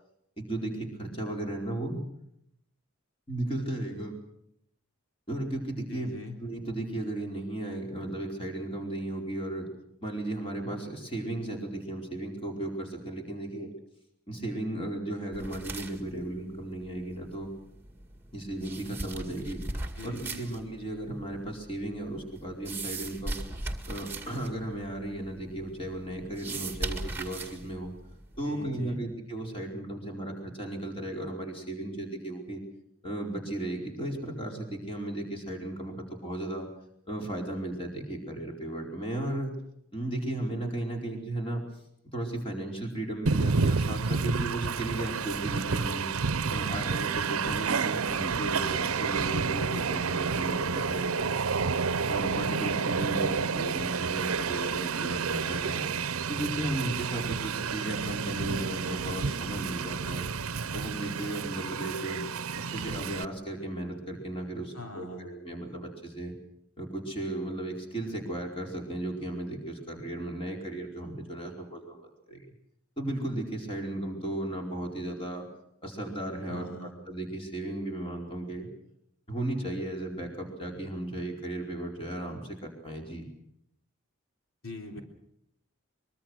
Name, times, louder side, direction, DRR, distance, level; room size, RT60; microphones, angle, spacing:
voice 1, 0.4-2.0 3.3-4.1 5.3-6.1 6.4-9.7 10.0-13.7 14.3-17.5 18.3-19.6 20.0-23.4 23.9-27.9 28.4-32.6 33.0-36.7 37.1-39.5 39.9-41.6 42.1-46.1 46.5-51.4 52.1-55.9 56.3-60.5 60.7-62.2 62.7-66.3 66.8-72.5 73.0-75.4 75.8-78.7 79.3-83.3, right 1 dB, 25° left, 1 dB, 4.6 m, -35 dB
voice 2, 5.9-6.4 19.9-20.5 28.4-29.0 64.7-65.3 76.5-76.9 84.6-85.0, left 2 dB, 75° left, 3 dB, 3.5 m, -42 dB
sound 1, 15.3-28.5, right 2 dB, 10° right, 2.0 m, -40 dB
Train, 43.3-63.3, right 5 dB, 85° right, 0.8 m, -30 dB
24.0 x 23.0 x 6.3 m, 0.77 s
head